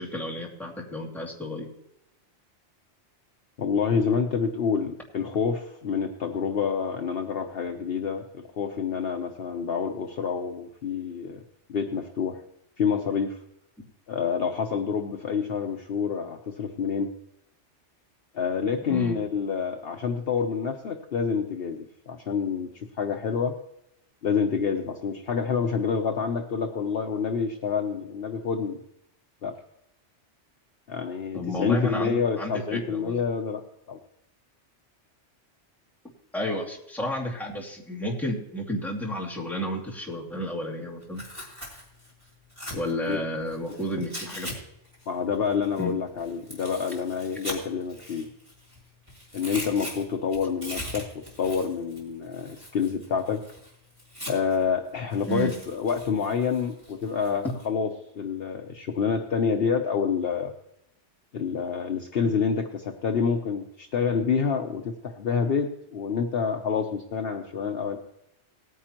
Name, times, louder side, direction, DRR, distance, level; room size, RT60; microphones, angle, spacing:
voice 1, 0.0-1.7 18.9-19.2 31.3-33.1 36.3-41.2 42.7-44.5 45.8-45.9 55.3-55.5 57.4-57.5, equal, ahead, -4 dB, 2.4 m, -31 dB
voice 2, 3.6-11.4 11.7-12.4 12.8-13.4 14.1-17.1 18.3-22.7 23.0-23.5 24.2-28.8 29.4-29.6 30.9-34.0 43.1-43.2 45.1-48.3 49.3-51.1 51.4-53.4 54.3-60.5 61.3-68.0, left 6 dB, 55° left, 4 dB, 1.0 m, -27 dB
Tearing, 41.0-44.5 44.8-48.8 49.1-54.6 55.1-57.7, equal, 25° right, 3.2 m, -41 dB
19.0 x 9.6 x 2.9 m, 0.79 s
omnidirectional pair, 1.2 m